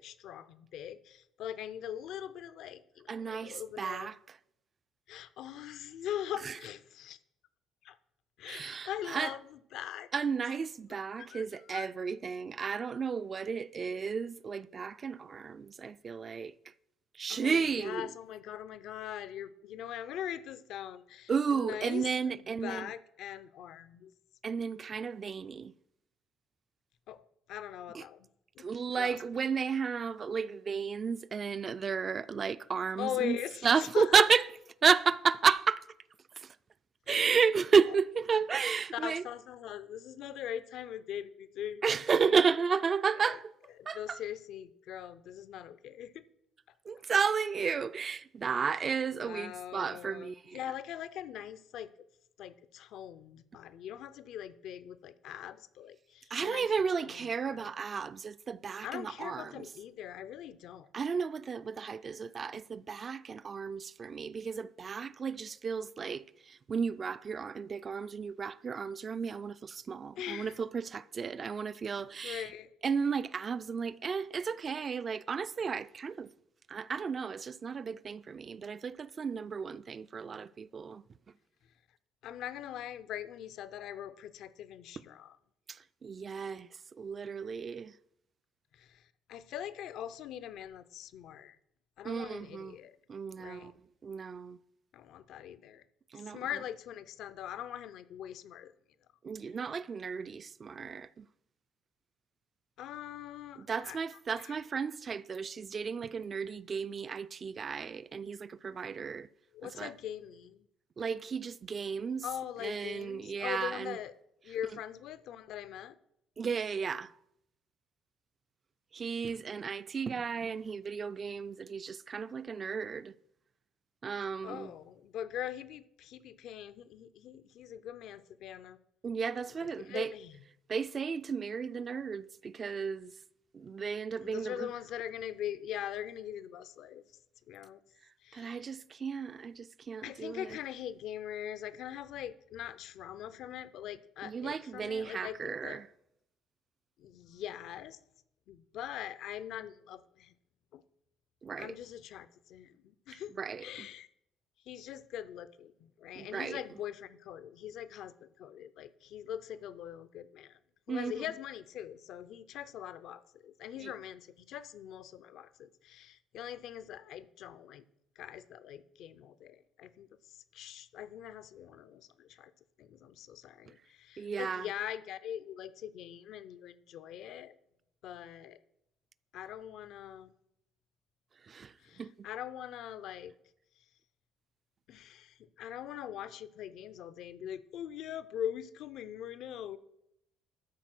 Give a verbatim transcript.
strong and big, but like I need a little bit of like a nice a back. Of... Oh, stop! I love a, back. A nice back is everything. I don't know what it is. Like back and arms, I feel like. Jeez. Oh yes. Oh my god. Oh my god. You're. You know what? I'm gonna write this down. Ooh, nice and then and back then, and arms, and then kind of veiny. Oh, I don't know what that was. Like when they have like veins in their like arms oh, and stuff like that. Stop, stop, stop, stop. This is not the right time of day to be doing this. No, seriously, girl, this is not okay. I'm telling you, that is a weak oh. spot for me. Yeah, like I like a nice, like, like toned body. You don't have to be like big with like abs, but like I don't even really care about abs. It's the back and the arms. I don't care about them either. I really don't. I don't know what the what the hype is with that. It's the back and arms for me because a back like just feels like when you wrap your arm in big arms. When you wrap your arms around me, I want to feel small. I want to feel protected. I want to feel. Right. And then like abs, I'm like, eh, it's okay. Like honestly, I kind of. I, I don't know. It's just not a big thing for me. But I feel like that's the number one thing for a lot of people. I'm not going to lie. Right when you said that, I wrote protective and strong. Yes, literally. I feel like I also need a man that's smart. I don't mm-hmm. want an idiot. No, right? No. I don't want that either. Smart, want... like, to an extent, though. I don't want him, like, way smarter than me, though. Not, like, nerdy smart. Uh, that's my that's my friend's type though. She's dating like a nerdy gamey I T guy, and he's like a provider. That's What's what, a gamey? Like he just games. Oh, like and, games. Yeah, oh, the one and, that you're friends with, the one that I met. Yeah, yeah, yeah. He's an I T guy, and he video games, and he's just kind of like a nerd. Um. Oh, but girl, he be he be paying. He he he's a good man, Savannah. Yeah, that's what it, they. Man. They say to marry the nerds because they end up being Those the... are the ones that are going to be... Yeah, they're going to give you the best lives, to be honest. But I just can't. I just can't I think it. I kind of hate gamers. I kind of have, like, not trauma from it, but, like... Uh, you like Vinny Hacker. Like, yes, but I'm not in love with him. Right. I'm just attracted to him. Right. He's just good looking, right? And right. he's like boyfriend coded. He's like husband coded. Like he looks like a loyal, good man. Who has, mm-hmm. He has money too, so he checks a lot of boxes. And he's romantic. He checks most of my boxes. The only thing is that I don't like guys that like game all day. I think that's. I think that has to be one of the most unattractive things. I'm so sorry. Yeah. Like, yeah, I get it. You like to game and you enjoy it, but I don't wanna. I don't wanna like. I don't want to watch you play games all day and be like, oh yeah, bro, he's coming right now.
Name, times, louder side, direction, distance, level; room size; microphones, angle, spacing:
voice 1, 0.0-4.1 5.1-7.2 7.8-8.0 8.4-10.1 11.2-11.9 17.3-22.4 22.6-24.1 27.1-27.2 27.5-28.3 28.6-28.7 28.9-29.2 33.0-34.3 37.1-37.2 38.9-42.4 43.2-43.4 43.8-46.2 48.6-48.7 49.1-51.9 52.4-56.7 57.0-57.7 58.8-60.9 70.2-70.6 72.2-72.7 82.2-85.4 88.7-89.0 89.3-91.6 92.0-93.0 93.4-93.7 94.9-95.8 96.2-98.7 102.8-104.0 104.3-104.6 109.5-110.6 112.2-114.1 114.4-116.0 124.4-128.8 129.8-130.4 134.2-137.0 137.5-137.8 138.2-138.7 140.0-145.8 147.0-148.0 148.5-150.3 150.7-150.8 151.6-152.8 153.1-153.3 153.6-154.1 154.7-160.6 160.9-167.8 168.2-172.5 172.8-177.6 178.0-178.6 179.3-180.3 181.8-183.3 184.9-189.8, left 10 dB, 70° left, 0.5 m, -42 dB
voice 2, 3.1-4.1 6.4-6.5 8.5-9.3 10.1-16.5 17.1-18.1 21.3-22.9 24.4-25.7 27.9-28.0 28.6-33.4 33.6-34.5 34.8-35.8 36.4-36.6 37.1-39.2 41.8-43.5 43.9-44.2 46.9-50.6 56.3-59.7 60.9-72.5 72.8-76.3 76.7-81.0 85.7-86.7 87.0-87.9 92.0-92.8 93.1-93.7 94.0-94.6 96.1-96.4 99.2-101.3 103.6-109.3 109.8-109.9 111.0-112.2 112.6-114.0 116.4-117.1 118.9-123.1 124.0-124.7 129.0-130.1 130.7-133.1 133.5-134.7 138.3-140.5 144.2-145.9 151.4-151.7 153.4-153.9 156.2-156.6 160.9-161.2 163.8-163.9 174.2-174.7 181.5-182.1, right 6 dB, 35° right, 0.3 m, -33 dB
12.0 x 4.7 x 5.9 m
cardioid pair, 115°, 0 cm